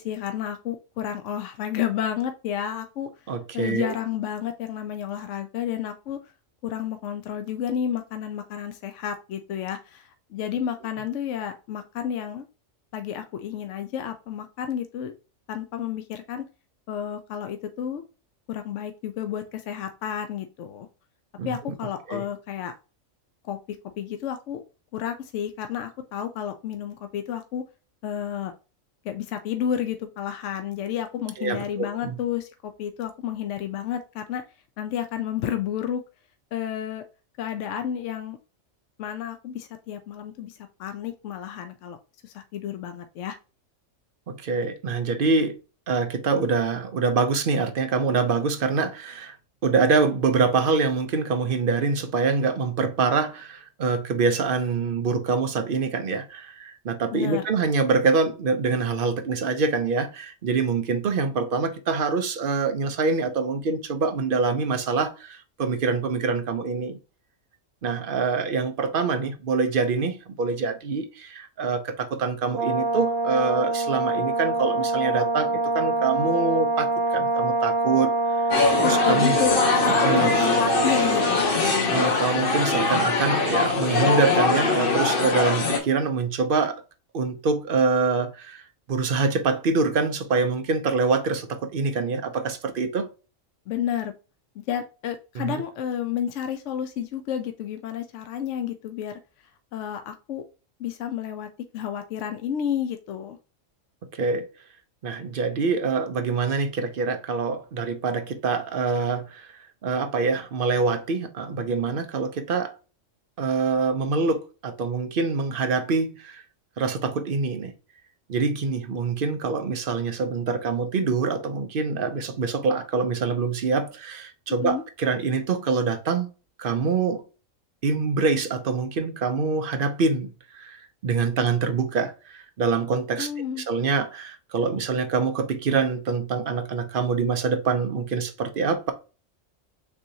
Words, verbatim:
sih karena aku kurang olahraga banget ya, aku, eee, Oke. jarang banget yang namanya olahraga dan aku kurang mengontrol juga nih makanan-makanan sehat gitu ya. Jadi makanan tuh ya makan yang lagi aku ingin aja apa makan gitu tanpa memikirkan, eee, kalau itu tuh kurang baik juga buat kesehatan gitu. Tapi aku Mhm, kalau, oke. eee, kayak kopi-kopi gitu aku kurang sih karena aku tahu kalau minum kopi itu aku, eee, nggak bisa tidur gitu malahan. Jadi aku Iya menghindari betul. banget tuh si kopi itu aku menghindari banget karena nanti akan memperburuk, eee, keadaan yang mana aku bisa tiap malam tuh bisa panik malahan kalau susah tidur banget ya. Oke. Nah jadi, eee, kita udah udah bagus nih, artinya kamu udah bagus karena udah ada beberapa hal yang mungkin kamu hindarin supaya nggak memperparah, eee, kebiasaan buruk kamu saat ini kan ya. Nah tapi ini Bener. kan hanya berkaitan de dengan hal-hal teknis aja kan ya. Jadi mungkin tuh yang pertama kita harus, eee, nyelesain nih atau mungkin coba mendalami masalah pemikiran-pemikiran kamu ini. Nah, eee, yang pertama nih, boleh jadi nih, boleh jadi, eee, ketakutan kamu ini tuh, eee, selama ini kan kalau misalnya datang itu kan kamu takut kan, kamu takut, terus kamu juga, apa namanya, Khawatir gitu. eee, kamu mungkin seakan-akan ya menghindar kan ya, eee, terus, eee, dalam pikiran mencoba untuk, eee, berusaha cepat tidur kan supaya mungkin terlewati rasa takut ini kan ya, apakah seperti itu? Bener. Jad eee, Mhm. kadang, eee, mencari solusi juga gitu, gimana caranya gitu biar, eee, aku bisa melewati kekhawatiran ini gitu. Oke. Nah, jadi, eee, bagaimana nih kira-kira kalau daripada kita, eee eee, apa ya, melewati, eee, bagaimana kalau kita, eee, memeluk atau mungkin menghadapi rasa takut ini nih. Jadi gini, mungkin kalau misalnya sebentar kamu tidur atau mungkin, eee, besok-besok lah kalau misalnya belum siap, coba Mhm. pikiran ini tuh kalau datang, kamu embrace atau mungkin kamu hadapin dengan tangan terbuka. Dalam konteks nih, Mmm. misalnya kalau misalnya kamu kepikiran tentang anak-anak kamu di masa depan mungkin seperti apa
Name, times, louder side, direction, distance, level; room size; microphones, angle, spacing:
voice 1, 0.0-3.1 3.5-6.2 6.6-12.4 12.9-15.1 15.5-16.4 16.9-18.0 18.5-20.9 21.4-22.7 23.4-23.6 24.0-24.6 24.9-27.6 28.0-28.5 29.0-34.4 34.8-36.0 36.5-37.0 37.4-38.4 39.0-42.0 42.2-43.4 57.1-57.4 78.5-81.5 93.7-94.1 94.7-99.2 99.7-100.4 100.8-103.4 124.5-124.8 133.2-133.6, left 9 dB, 75° left, 0.9 m, -31 dB
voice 2, 3.3-3.9 21.4-21.6 22.1-22.2 31.4-32.2 44.3-45.6 45.9-49.4 49.6-67.0 67.8-78.4 78.8-79.4 79.9-80.3 81.9-86.8 87.1-88.6 88.9-93.1 95.3-95.6 104.1-104.5 105.0-112.7 113.4-116.4 116.8-117.7 118.3-126.3 126.6-127.2 127.8-133.3 133.6-138.9, right 4 dB, 50° right, 0.8 m, -25 dB
Brass instrument, 72.5-81.4, right 2 dB, ahead, 1.5 m, -25 dB
sound 1, 78.5-85.8, left 4 dB, 50° left, 1.1 m, -22 dB
6.8 x 2.9 x 2.7 m
omnidirectional pair, 1.3 m